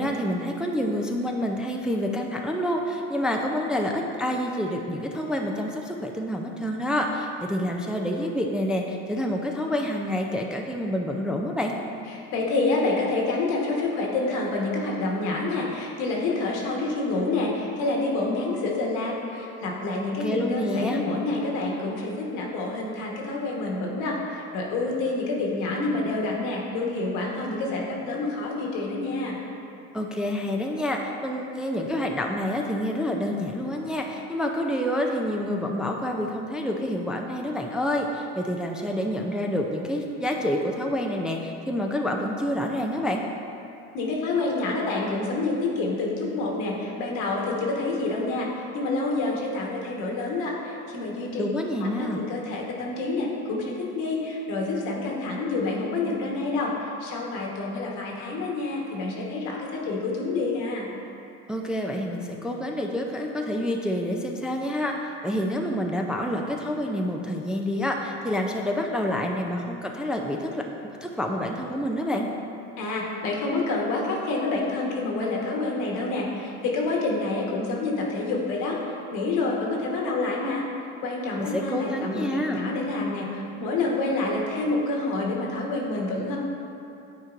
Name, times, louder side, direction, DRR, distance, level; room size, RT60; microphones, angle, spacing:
voice 1, 0.0-11.8 20.2-21.0 29.9-43.2 51.4-52.2 61.5-70.6 71.0-72.3 81.4-82.6, equal, 5° right, 1 dB, 0.4 m, -28 dB
voice 2, 12.1-29.4 43.9-51.4 51.8-60.9 72.8-80.6 81.0-86.4, left 2 dB, 75° left, -2 dB, 1.2 m, -28 dB
9.2 x 4.5 x 2.5 m, 2.7 s
supercardioid pair, 95°, 31 cm